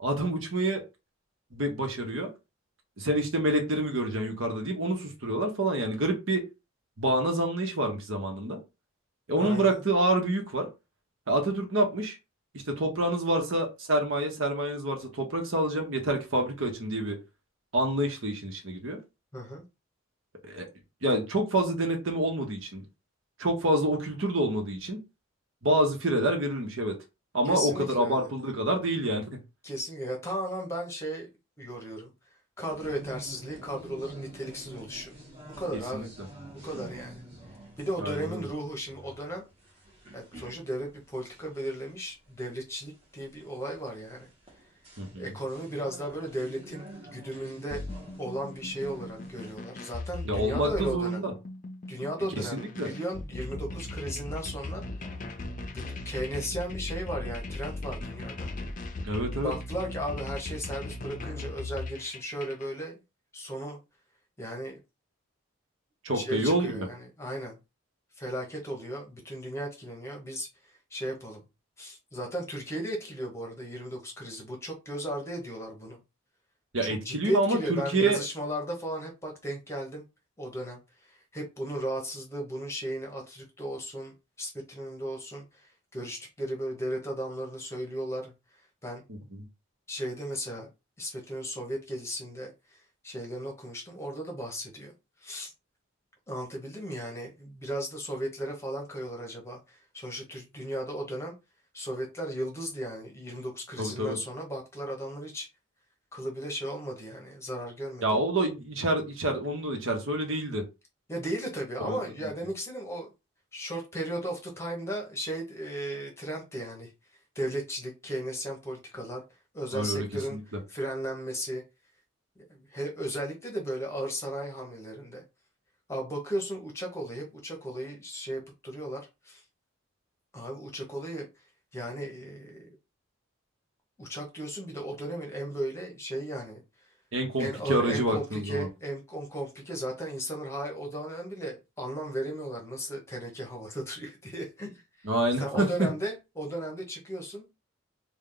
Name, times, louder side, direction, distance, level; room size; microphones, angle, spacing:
voice 1, 0.0-0.8 1.5-2.3 3.0-6.4 7.0-8.6 9.3-10.7 11.3-12.2 12.5-17.2 17.7-19.0 20.4-20.7 21.0-22.8 23.4-25.0 25.6-27.0 27.3-29.4 35.7-36.1 38.0-38.4 45.0-45.3 50.3-51.3 52.4-52.9 59.0-59.5 66.0-66.9 76.7-78.2 103.8-104.2 108.0-110.7 111.8-112.0 119.7-120.1 120.3-120.4 137.1-138.7 145.0-145.9, right 1 dB, 75° right, 1.1 m, -27 dB
voice 2, 9.4-9.8 19.3-19.6 27.4-28.3 29.6-31.3 31.6-32.1 32.6-35.2 35.5-36.1 36.5-37.2 37.8-39.4 40.1-44.3 45.2-46.9 47.1-47.8 48.2-51.2 51.9-54.8 55.7-58.5 59.4-63.0 63.3-63.8 64.4-64.8 66.1-67.6 68.2-71.4 71.8-76.0 76.8-80.0 80.4-88.3 88.8-89.0 89.9-90.7 91.0-94.9 95.2-95.5 96.3-101.3 101.7-105.5 106.1-108.2 111.1-113.1 113.5-116.9 117.3-119.2 119.5-121.6 122.4-125.2 125.9-129.4 130.3-131.4 131.7-132.7 134.0-136.6 137.4-145.1 145.4-147.5, right 1 dB, 15° left, 1.0 m, -36 dB
sound 1, 32.7-49.6, right 1 dB, 30° right, 1.1 m, -48 dB
sound 2, 47.7-62.6, left 2 dB, 40° left, 0.5 m, -38 dB
3.4 x 2.4 x 3.8 m
head